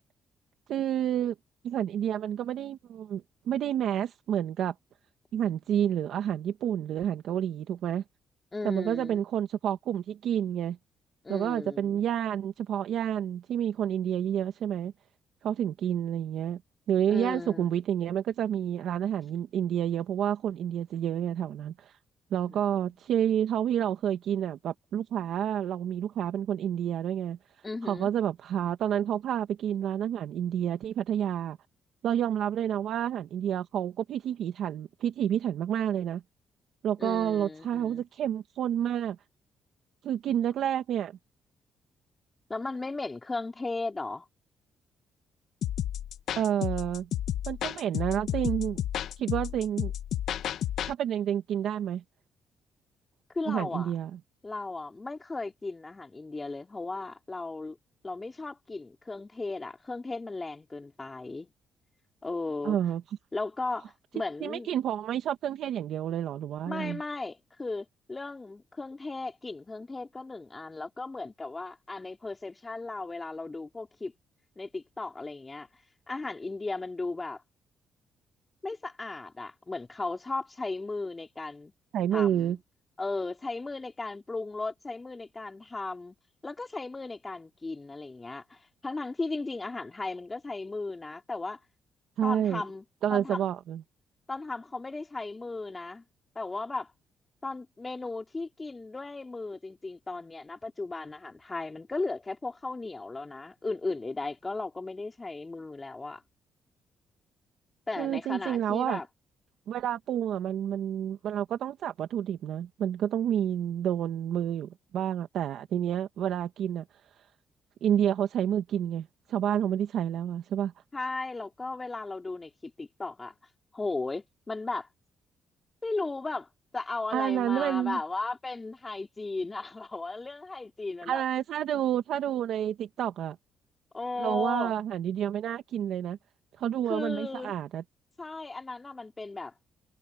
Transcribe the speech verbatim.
คืออาหารอินเดียมันก็ไม่ได้ไม่ได้แมสเหมือนกับอาหารจีนหรืออาหารญี่ปุ่นหรืออาหารเกาหลีถูกไหมอืแต่มันก็จะเป็นคมนเฉพาะกลุ่มที่กินไงอืแล้วก็อาจจะเป็นมย่านเฉพาะย่านที่มีคนอินเดียเยอะๆใช่ไหมเขาถึงกินอะไรอย่างเงี้ยหรือืย่านสุขุมวิทอย่างมเงี้ยมันก็จะมีร้านอาหารอินอินเดียเยอะเพราะว่าคนอินเดียจะเยอะไงแถวนั้นแล้วก็ที่เท่าที่เราเคยกินอ่ะแบบลูกค้าเรามีลูกค้าเป็นคนอินเดียด้วยไง อือหือเขาก็จะแบบพาตอนนั้นเขาพาไปกินร้านอาหารอินเดียที่พัทยาเรายอมรับเลยนะว่าอาหารอินเดียเขาก็พิถีพิถันพิถีพิถันมากๆเลยนะแล้วอืก็รสชาติเขาจะมเข้มข้นมากคือกินแรกๆเนี่ยแล้วมันไม่เหม็นเครื่องเทศหรอเออมันก็เหม็นนะแล้วติงคิดว่าติงถ้าเป็นติงๆกินได้ไหมคืออาเราอ่ะหารอินเดียเราอ่ะไม่เคยกินอาหารอินเดียเลยเพราะว่าเราเราไม่ชอบกลิ่นเครื่องเทศอ่ะเครื่องเทศมันแรงเกินไปเอเอออแล้วก็ที่เหมือน ที่ไม่กินเพราะไม่ชอบเครื่องเทศอย่างเดียวเลยเหรอหรือว่ายังไงไม่ไม่คือเรื่องเครื่องเทศกลิ่นเครื่องเทศก็หนึ่งอันแล้วก็เหมือนกับว่าอ่าใน perception เราเวลาเราดูพวกคลิปใน TikTok อะไรเงี้ยอาหารอินเดียมันดูแบบไม่สะอาดอะเหมือนเขาชอบใช้มือในการทใส่มือำเออใช้มือในการปรุงรสใช้มือในการทำแล้วก็ใช้มือในการกินอะไรเงี้ยทั้งทั้งที่จริงๆอาหารไทยมันก็ใช้มือนะแต่ว่าตใช่อนทำตอนกำลังทจะบอกเลยำตอนทำเขาไม่ได้ใช้มือนะ แต่ว่าแบบตอนเมนูที่กินด้วยมือจริงๆตอนเนี้ยนะปัจจุบันอาหารไทยมันก็เหลือแค่พวกข้าวเหนียวแล้วนะอื่นๆใดๆก็เราก็ไม่ได้ใช้มือแล้วอะแต่คือจในขณะริงๆแล้วอ่ะ ที่แบบเวลาปรุงอ่ะมันมันมันเราก็ต้องจับวัตถุดิบนะมันก็ต้องมีโดนมืออยู่บ้างอ่ะแต่ทีเนี้ยเวลากินอ่ะอินเดียเขาใช้มือกินไงชาวบ้านเขาไม่ได้ใช้แล้วอ่ะใช่ป่ะใช่แล้วก็เวลาเราดูในคลิปติ๊กตอกอะโหยมันแบบไม่รู้แบบจะเอาอะอัไรมานนั้นเป็นแบบว่าเป็นไฮจีนอะแบบว่าเรื่องไฮจีนมันอะไรแบบถ้าดูถ้าดูในติ๊กต็อกอ่ะโอเราว่า้ อาหารอินเดียไม่น่ากินเลยนะเขาดูคือแล้วมันไม่สะอาดอ่ะใช่อันนั้นน่ะมันเป็นแบบ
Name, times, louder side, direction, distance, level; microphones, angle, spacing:
voice 1, 0.7-1.3 1.6-4.7 5.3-8.0 8.6-10.8 11.3-14.9 15.4-16.6 16.9-22.0 22.3-27.4 27.8-31.6 32.0-36.2 36.8-39.2 40.0-41.2 46.4-47.1 47.5-48.8 49.2-49.9 50.8-52.0 53.5-54.2 62.6-63.0 64.4-67.0 81.9-82.6 92.2-92.6 93.0-93.8 108.0-109.0 109.7-116.8 117.8-120.7 127.1-128.0 131.0-133.4 134.2-136.2 136.6-137.8, right 10 dB, 75° right, 1.4 m, -29 dB
voice 2, 8.5-9.2 11.2-12.1 17.1-17.7 22.5-22.9 27.6-28.1 37.0-38.1 42.5-44.2 53.3-53.9 54.4-57.8 58.0-61.5 62.2-62.8 63.3-64.7 66.7-74.1 74.6-75.7 76.1-77.4 78.6-81.7 82.1-82.6 83.0-86.2 86.4-91.6 92.2-92.8 93.1-93.5 94.3-96.0 96.3-96.9 97.4-106.2 107.9-109.1 120.9-123.3 123.7-124.9 125.8-126.5 126.7-131.2 133.9-134.7 136.9-137.5 138.2-139.5, left 3 dB, 20° left, 4.2 m, -36 dB
sound 1, 45.6-50.9, left 11 dB, 75° left, 1.2 m, -32 dB
cardioid pair, 90°, 0 cm